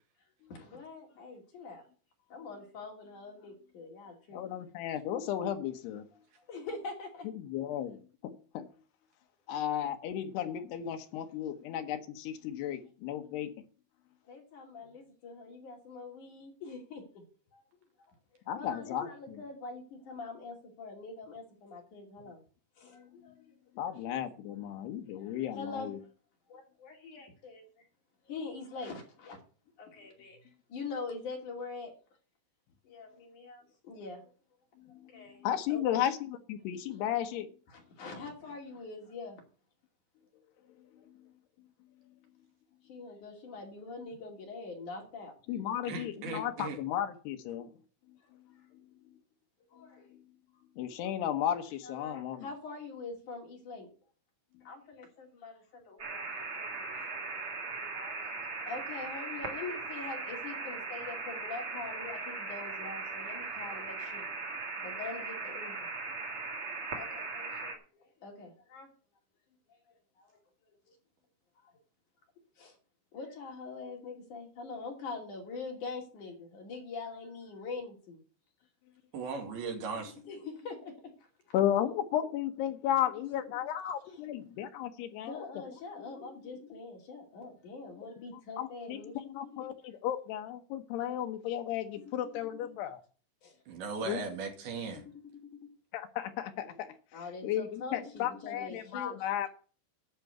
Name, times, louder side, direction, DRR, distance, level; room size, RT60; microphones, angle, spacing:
voice 1, 0.5-1.8 2.3-4.4 6.5-7.3 14.3-17.2 17.5-17.6 18.0-18.1 18.6-22.4 22.8-23.5 23.9-24.0 25.1-25.9 26.5-27.8 28.3-29.4 29.8-31.9 32.8-34.2 35.1-35.4 35.7-36.0 37.7-39.4 42.9-45.3 49.7-50.1 51.8-53.9 54.6-58.4 58.7-64.3 64.8-65.9 66.9-68.9 70.2-70.4 70.7-71.0 72.6-72.8 73.1-78.2 80.2-80.9 85.2-89.2 93.4-93.6 95.1-95.3 97.1-99.2, left 4 dB, 45° left, 1 dB, 3.6 m, -44 dB
voice 2, 4.3-6.1 7.3-8.7 9.5-13.5 18.5-19.4 23.0-23.1 23.8-26.0 34.8-37.5 45.5-47.7 49.8-49.9 50.8-52.5 81.5-85.5 86.0-86.3 88.3-93.0 94.0-94.2 95.9-96.9 97.4-99.5, left 10 dB, 70° left, 7 dB, 2.8 m, -34 dB
voice 3, 45.9-46.8 79.1-80.2 93.7-95.0, right 4 dB, 60° right, 3 dB, 3.8 m, -37 dB
sound 1, 56.0-67.8, right 4 dB, 45° right, 1.8 m, -39 dB
11.5 x 5.9 x 8.0 m, 0.40 s
omnidirectional pair, 5.4 m